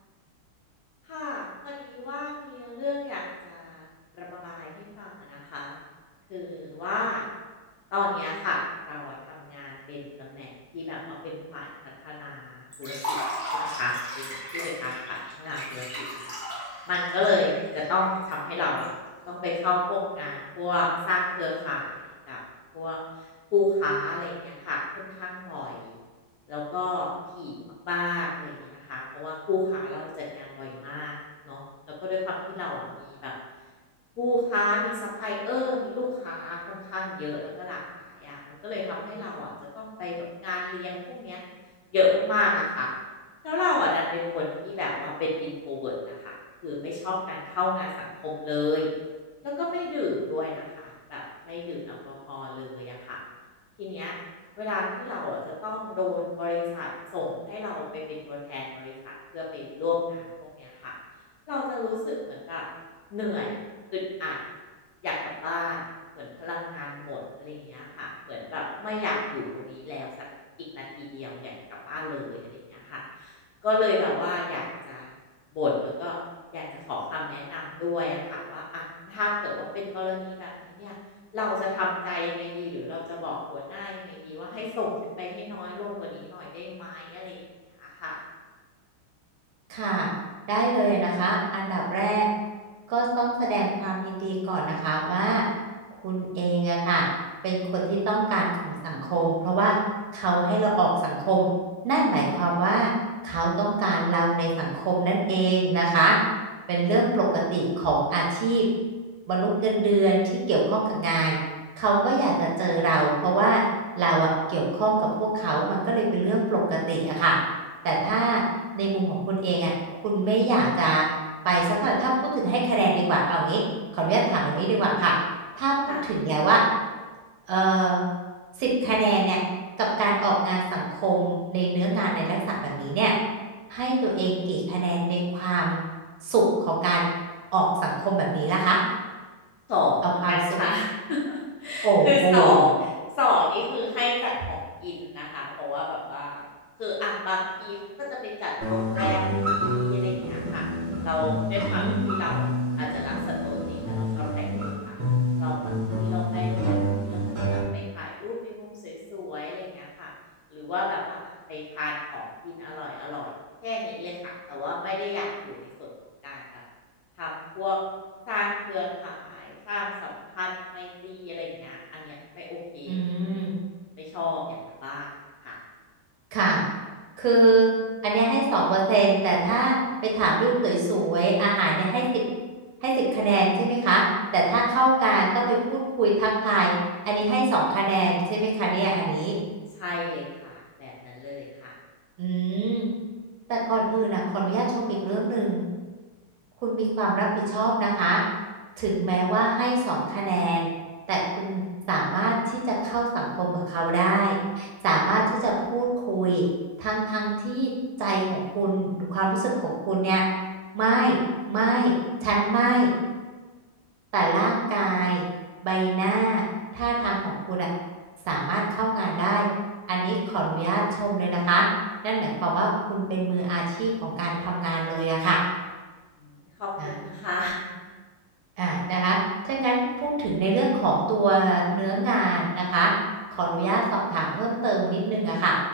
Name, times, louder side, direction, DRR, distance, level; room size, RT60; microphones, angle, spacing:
voice 1, 1.1-3.9 4.2-5.8 6.3-7.3 7.9-8.6 8.9-13.2 13.6-18.9 19.3-22.4 22.7-23.0 23.5-26.0 26.5-31.2 31.4-31.6 32.0-33.3 34.2-41.4 41.9-42.9 43.4-46.3 46.6-48.9 49.4-53.2 53.8-54.1 54.6-60.9 61.5-62.6 63.1-63.6 63.9-64.4 65.0-65.2 65.4-65.8 66.1-70.1 70.7-71.5 71.9-73.3 73.6-75.1 75.5-76.2 76.5-80.9 81.3-87.4 87.8-88.2 125.9-126.0 139.7-142.7 143.2-146.4 146.8-147.8 148.1-150.6 151.0-152.5 152.8-155.0 155.4-157.2 157.5-160.1 160.5-163.3 163.6-165.9 166.2-166.4 167.2-167.8 168.3-173.4 174.0-175.1 175.4-175.6 189.8-191.7 226.2-226.3 226.6-227.6, left 3 dB, 80° left, -4 dB, 0.8 m, -30 dB
Liquid, 12.7-18.8, equal, 15° right, 0.5 m, -35 dB
voice 2, 89.7-90.1 90.5-92.3 92.9-95.4 96.0-97.1 97.4-99.8 100.1-101.5 101.8-102.9 103.2-106.2 106.7-108.7 109.3-110.2 110.5-111.4 111.8-113.6 114.0-117.3 117.8-118.4 118.7-119.7 120.0-121.1 121.4-123.6 123.9-125.1 125.6-125.7 126.0-126.6 127.5-128.0 128.6-129.4 129.8-133.1 133.7-135.8 136.2-137.1 137.5-138.8 140.2-140.6 141.8-142.6 151.7-152.0 172.9-173.5 176.3-176.7 177.2-177.7 178.0-179.7 180.0-182.2 182.8-184.0 184.3-186.7 187.0-189.3 192.2-192.9 193.5-195.6 196.6-198.2 198.8-200.7 201.1-201.6 201.9-206.4 206.8-207.7 208.0-210.2 210.7-211.2 211.5-211.9 212.2-212.9 214.1-215.2 215.6-216.4 216.7-217.7 218.2-219.5 219.9-221.6 222.0-225.4 226.8-227.0 228.6-229.2 229.4-232.9 233.3-235.5, right 3 dB, 80° right, -2 dB, 1.5 m, -24 dB
sound 1, 148.6-157.6, left 1 dB, 35° right, 1.2 m, -27 dB
4.0 x 2.3 x 3.9 m, 1.3 s
omnidirectional pair, 2.3 m